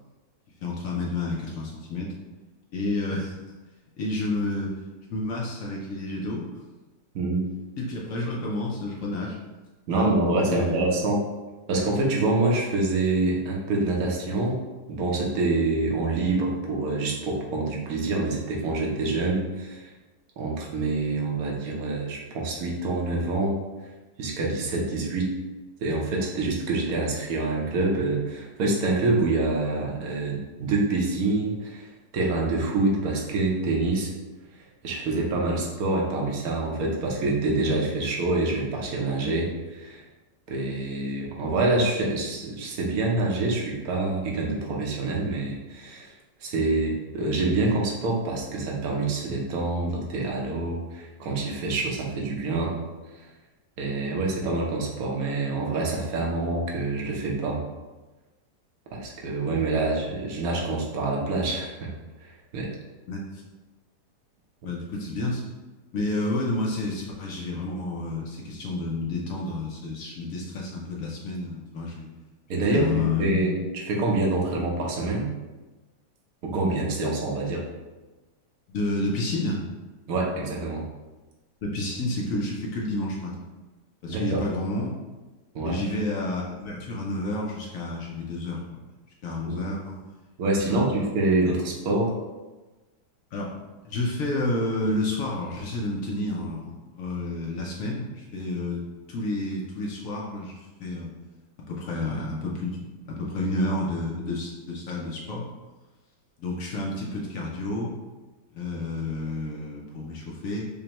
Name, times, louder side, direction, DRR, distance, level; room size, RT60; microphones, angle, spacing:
voice 1, 0.6-2.1 2.7-3.4 4.0-4.7 5.1-6.4 7.8-9.4 9.9-10.8 63.1-63.4 64.6-65.5 65.9-72.1 72.6-73.3 78.7-79.6 81.6-83.4 84.0-84.9 85.6-88.8 89.2-90.0 90.7-90.8 93.3-93.6 93.8-101.1 101.7-105.5 106.4-107.9 108.5-110.7, left 2 dB, 65° left, -3 dB, 0.8 m, -30 dB
voice 2, 9.9-11.3 11.7-19.9 20.4-23.6 24.2-25.3 25.8-31.9 32.1-34.1 34.6-40.0 40.5-46.1 46.4-52.8 53.2-53.3 53.8-57.6 58.9-61.9 62.2-62.7 72.5-75.3 76.4-77.6 80.1-80.9 84.1-84.5 85.5-85.8 89.4-89.6 90.4-92.2, right 2 dB, 65° right, -1 dB, 1.1 m, -26 dB
5.1 x 2.1 x 2.8 m, 1.2 s
omnidirectional pair, 1.8 m